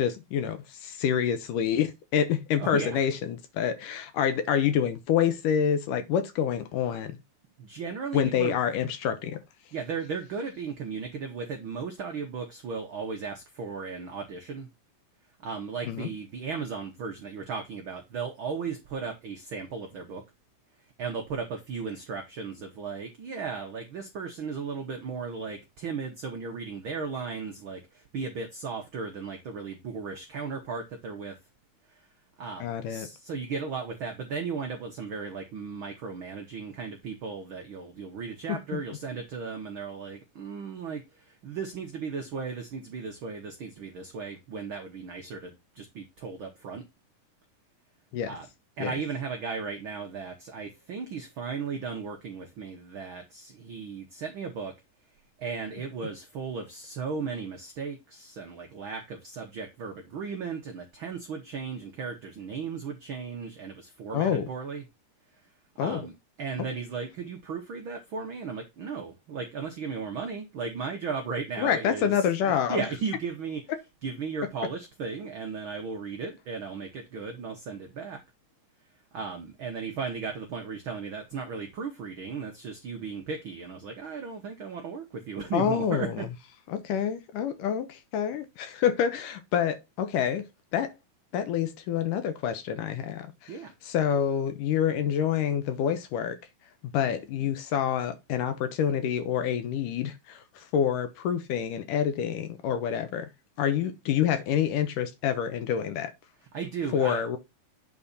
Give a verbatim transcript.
just, you know, seriously in, Oh yeah. impersonations, but are are you doing voices? Like, what's going on Generally, when people they are are instructing it? yeah, they're they're good at being communicative with it. Most audiobooks will always ask for an audition. Um, like Hmm. the the Amazon version that you were talking about, they'll always put up a sample of their book, and they'll put up a few instructions of like, yeah, like this person is a little bit more like timid, so when you're reading their lines, like be a bit softer than like the really boorish counterpart that they're with. Um, Got it. so you get a lot with that, but then you wind up with some very like micromanaging kind of people that you'll you'll read a chapter, you'll send it to them, and they're like, mm, like this needs to be this way, this needs to be this way, this needs to be this way. When that would be nicer to just be told up front. Uh, Yes. and I even Yes. have a guy right now that I think he's finally done working with me. That he sent me a book, and it was full of so many mistakes and like lack of subject verb agreement, and the tense would change, and characters' names would change, and it was formatted Oh. poorly. Oh. Um, and then Oh. he's like, "Could you proofread that for me?" And I'm like, "No, like unless you give me more money. Like my job right now Right. That's another is, job. yeah, you give me give me your polished thing, and then I will read it, and I'll make it good, and I'll send it back." Um, and then he finally got to the point where he's telling me that's not really proofreading, that's just you being picky. And I was like, I don't think I want to work with you anymore. Oh, okay. Oh, okay. But okay, that that leads to another question I have. Yeah. So you're enjoying the voice work, but you saw an opportunity or a need for proofing and editing or whatever. Are you, do you have any interest ever in doing that I do. Uh, for?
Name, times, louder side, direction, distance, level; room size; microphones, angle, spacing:
voice 1, 0.0-7.2 8.1-9.4 15.9-16.1 32.6-33.1 38.5-38.8 48.1-48.4 48.8-48.9 64.1-64.5 65.8-66.0 71.6-72.9 85.5-86.3 86.7-90.4 90.7-90.9 91.3-93.5 93.9-96.4 96.8-103.3 103.6-106.1 106.9-107.4, left 8 dB, 75° left, 2.5 m, -27 dB
voice 2, 2.6-3.0 7.6-8.6 9.7-14.7 15.4-20.2 21.0-31.3 31.9-32.0 32.4-46.8 48.3-48.5 48.8-54.7 55.4-64.8 65.8-66.1 66.4-73.6 74.0-78.2 79.1-86.2 93.5-93.7 106.5-107.2, right 5 dB, 60° right, 1.3 m, -36 dB
8.6 x 4.1 x 4.1 m
omnidirectional pair, 4.0 m